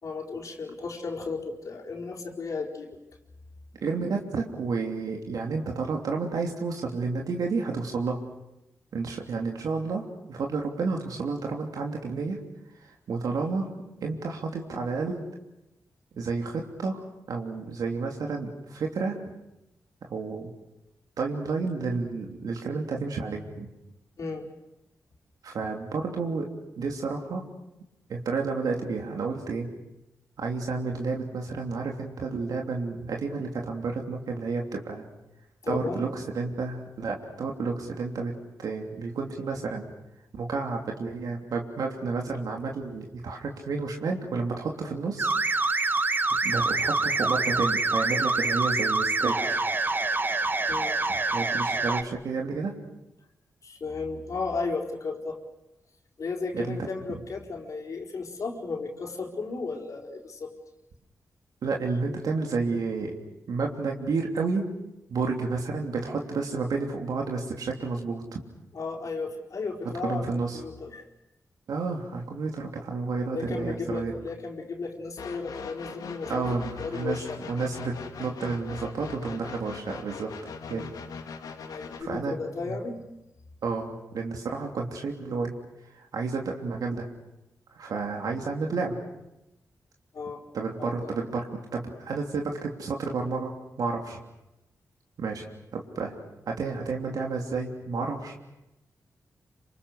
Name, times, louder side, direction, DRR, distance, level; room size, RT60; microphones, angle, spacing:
voice 1, 0.0-2.9 24.2-24.5 35.6-36.0 50.7-51.0 53.6-55.4 56.2-60.6 68.7-70.3 70.5-71.1 73.3-76.4 76.8-77.4 80.7-80.9 81.5-83.0 90.1-90.4 90.8-91.1, left 4 dB, 60° left, 0 dB, 4.4 m, -34 dB
voice 2, 3.8-8.2 8.9-12.4 12.8-13.7 14.0-15.3 16.1-17.0 17.3-19.2 20.0-20.5 21.2-23.7 25.4-26.5 26.8-27.4 28.1-29.7 30.4-35.1 35.7-38.3 38.6-39.8 40.3-45.3 46.4-49.4 51.1-52.7 56.5-56.8 61.6-63.1 63.5-64.7 65.1-68.4 70.0-70.6 71.7-74.1 76.3-77.2 77.5-80.3 80.7-80.9 82.0-82.3 82.7-82.8 83.6-85.5 85.9-87.1 87.7-89.0 90.5-94.2 95.2-95.5 95.7-96.2 96.5-98.3, right 4 dB, 80° right, 1 dB, 3.1 m, -31 dB
sound 1, 45.2-52.0, right 3 dB, 30° right, 1.2 m, -26 dB
sound 2, 75.2-82.0, left 6 dB, 85° left, 2.0 m, -41 dB
27.5 x 26.0 x 6.5 m, 0.92 s
cardioid pair, 75°, 6 cm